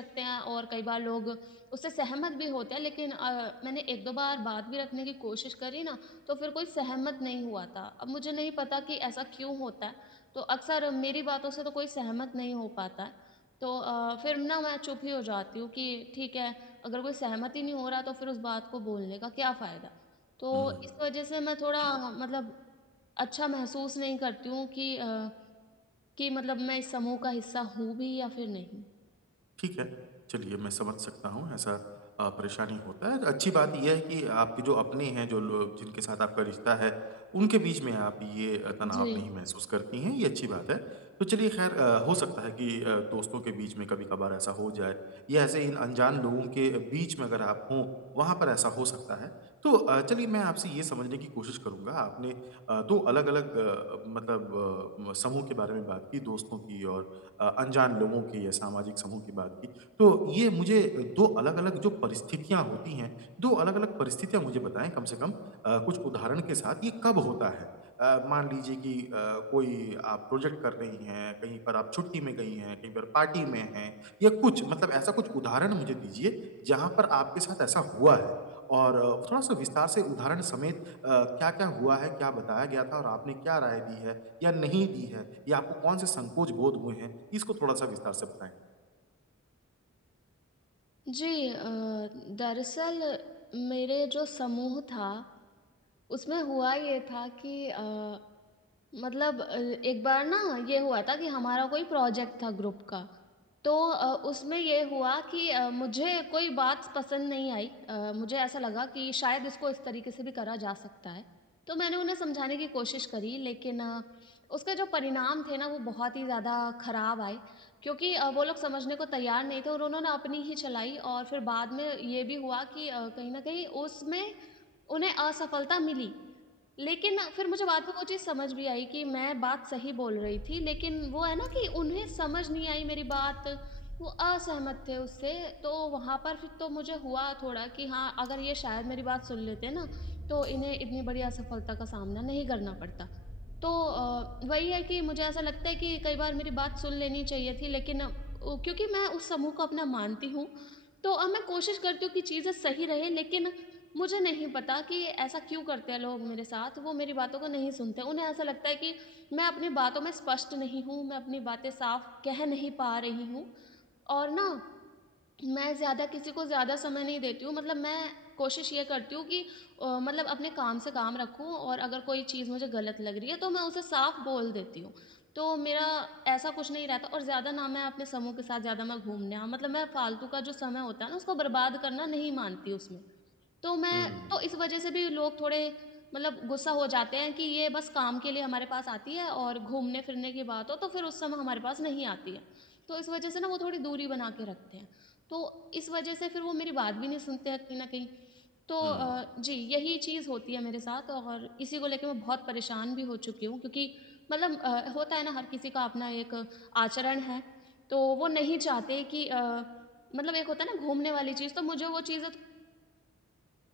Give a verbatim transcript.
रखते हैं और कई बार लोग उससे सहमत भी होते हैं, लेकिन अ, मैंने एक दो बार बात भी रखने की कोशिश करी ना, तो फिर कोई सहमत नहीं हुआ था। अब मुझे नहीं पता कि ऐसा क्यों होता है, तो अक्सर मेरी बातों से तो कोई सहमत नहीं हो पाता है। तो अ, फिर ना मैं चुप ही हो जाती हूँ कि ठीक है, अगर कोई सहमत ही नहीं हो रहा तो फिर उस बात को बोलने का क्या फ़ायदा। तो हुँ। इस वजह से मैं थोड़ा मतलब अच्छा महसूस नहीं करती हूँ कि अ, कि मतलब मैं इस समूह का हिस्सा हूँ भी या फिर नहीं। ठीक है, चलिए मैं समझ सकता हूँ ऐसा अ, परेशानी होता है। अच्छी बात ये है कि आपके जो अपने हैं, जो लोग जिनके साथ आपका रिश्ता है, उनके बीच में आप ये अ, तनाव जी। नहीं महसूस करती हैं, ये अच्छी बात है। तो चलिए ख़ैर अ, हो सकता है कि अ, दोस्तों के बीच में कभी-कभार ऐसा हो जाए या ऐसे इन अनजान लोगों के बीच में अगर आप हों, वहाँ पर ऐसा हो सकता है। तो अ, चलिए मैं आपसे ये समझने की कोशिश करूँगा, आपने अ, दो अलग-अलग अ, मतलब अ, म समूह के बारे में बात की, दोस्तों की और अ, अनजान लोगों की या सामाजिक समूह की बात की। तो ये मुझे दो अलग-अलग जो परिस्थितियाँ होती हैं, दो अलग-अलग परिस्थितियाँ मुझे बताएँ कम से कम अ, कुछ उदाहरण के साथ, ये कब होता है? अ, मान लीजिए कि अ, कोई आप प्रोजेक्ट कर रही हैं, कहीं पर आप छुट्टी में गई हैं, कहीं पर पार्टी में हैं या कुछ मतलब ऐसा कुछ उदाहरण मुझे दीजिए, जहाँ पर आपके साथ ऐसा हुआ है? और थोड़ा-सा विस्तार से उदाहरण समेत अ, क्या-क्या हुआ है, क्या बताया गया था और आपने क्या राय दी है या नहीं दी है या आपको कौन से संकोच बोध हुए हैं? इसको थोड़ा-सा विस्तार से बताएँ। जी अ, दरअसल मेरे जो समूह था, उसमें हुआ ये था कि अ, मतलब अ, एक बार ना ये हुआ था कि हमारा कोई प्रोजेक्ट था ग्रुप का। तो अ, उसमें ये हुआ कि अ, मुझे कोई बात पसंद नहीं आई। अ, मुझे ऐसा लगा कि शायद इसको इस तरीके से भी करा जा सकता है। तो मैंने उन्हें समझाने की कोशिश करी, लेकिन अ, उसके जो परिणाम थे ना वो बहुत ही ज़्यादा ख़राब आए, क्योंकि अ, वो लोग समझने को तैयार नहीं थे और उन्होंने अपनी ही चलाई और फिर बाद में ये भी हुआ कि अ, कहीं न कहीं उसमें उन्हें असफलता मिली। लेकिन फिर मुझे बाद में वो चीज़ समझ भी आई कि मैं बात सही बोल रही थी, लेकिन वो है ना कि उन्हें समझ नहीं आई मेरी बात, वो असहमत थे उससे। तो वहाँ पर फिर तो मुझे हुआ थोड़ा कि हाँ, अगर ये शायद मेरी बात सुन लेते ना, तो इन्हें इतनी बड़ी असफलता का सामना नहीं करना पड़ता। तो अ, वही है कि मुझे ऐसा लगता है कि कई बार मेरी बात सुन लेनी चाहिए थी, लेकिन अ, क्योंकि मैं उस समूह को अपना मानती हूँ, तो अब मैं कोशिश करती हूँ कि चीज़ें सही रहें, लेकिन मुझे नहीं पता कि ऐसा क्यों करते हैं लोग मेरे साथ, वो मेरी बातों को नहीं सुनते। उन्हें ऐसा लगता है कि मैं अपनी बातों में स्पष्ट नहीं हूँ, मैं अपनी बातें साफ कह नहीं पा रही हूँ और ना मैं ज़्यादा किसी को ज़्यादा समय नहीं देती हूँ। मतलब मैं कोशिश ये करती हूँ कि अ, मतलब अपने काम से काम रखूँ और अगर कोई चीज़ मुझे गलत लग रही है तो मैं उसे साफ बोल देती हूँ। तो मेरा ऐसा कुछ नहीं रहता और ज़्यादा ना मैं अपने समूह के साथ ज़्यादा मैं घूमने हाँ, मतलब मैं फालतू का जो समय होता है ना उसको बर्बाद करना नहीं मानती उसमें। तो मैं हुँ। तो इस वज़ह से भी लोग थोड़े मतलब गुस्सा हो जाते हैं कि ये बस काम के लिए हमारे पास आती है और घूमने-फिरने की बात हो तो फिर उस समय हमारे पास नहीं आती है। तो इस वज़ह से ना वो थोड़ी दूरी बना के रखते हैं। तो इस वज़ह से फिर वो मेरी बात भी नहीं सुनते हैं कहीं न कहीं। तो हुँ। अ, जी, यही चीज़ होती है मेरे साथ और इसी को लेके मैं बहुत परेशान भी हो चुकी हूँ, क्योंकि मतलब अ, होता है ना हर किसी का अपना एक आचरण है, तो वो नहीं चाहते कि अ, मतलब एक होता है ना घूमने वाली चीज़, तो मुझे वो चीज़ें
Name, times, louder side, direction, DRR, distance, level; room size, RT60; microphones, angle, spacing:
voice 1, 0.0-1.4 1.7-13.1 13.6-16.5 16.8-19.8 20.4-22.5 23.2-25.3 26.2-28.8 38.8-39.3 91.1-93.2 93.5-95.2 96.1-98.2 98.9-103.1 103.6-110.8 111.0-111.2 111.7-124.3 124.9-126.1 126.8-133.6 134.0-143.1 143.6-148.1 148.4-153.5 153.9-163.4 164.1-164.6 165.4-168.1 168.4-183.0 183.6-185.7 186.1-194.9 195.3-198.1 198.7-203.9 204.3-207.4 207.9-209.7 210.1-212.4, left 3 dB, 25° left, 11 dB, 0.9 m, -33 dB
voice 2, 30.3-31.8 32.2-36.9 37.3-40.8 41.2-44.9 45.3-47.9 48.1-49.3 49.6-52.3 52.7-57.0 57.4-59.5 60.0-63.1 63.4-65.3 65.6-67.7 68.0-73.9 74.2-76.3 76.6-78.3 78.7-80.7 81.0-84.1 84.4-88.5 183.9-184.2 198.8-199.1, right 3 dB, 85° right, 8 dB, 1.6 m, -29 dB
sound 1, 130.2-148.7, equal, 15° right, 5.0 m, -43 dB
27.0 x 21.0 x 7.8 m, 1.5 s
head